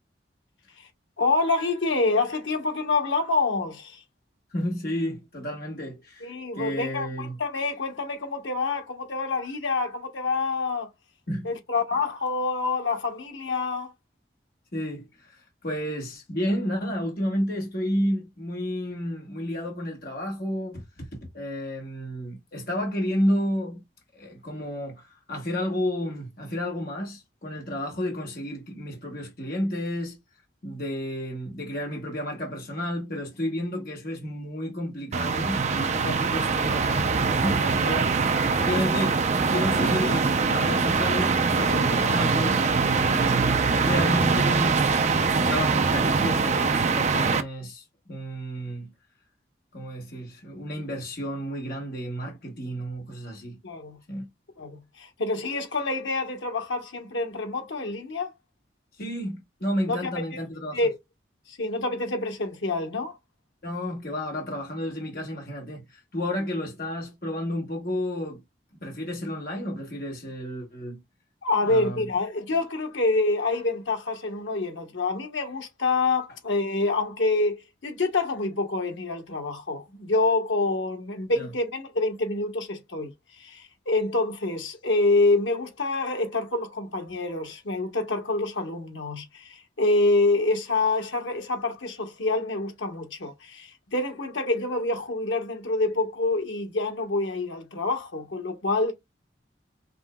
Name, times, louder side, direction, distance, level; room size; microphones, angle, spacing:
voice 1, 1.2-4.0 6.2-10.9 11.4-13.9 36.1-36.2 53.6-54.0 54.6-58.3 59.9-60.2 60.7-61.0 61.5-63.2 71.4-98.9, left 3 dB, 85° left, 1.0 m, -27 dB
voice 2, 4.5-7.4 11.3-11.5 14.7-21.1 21.3-23.8 24.1-30.2 30.6-39.2 39.5-43.4 43.7-44.9 45.3-48.9 49.7-53.6 54.1-54.3 59.0-60.8 63.6-68.4 68.8-71.0 71.6-72.1 81.3-81.5, equal, 50° left, 1.6 m, -31 dB
sound 1, 35.1-47.4, right 4 dB, 40° right, 0.4 m, -23 dB
5.3 x 2.7 x 2.3 m
head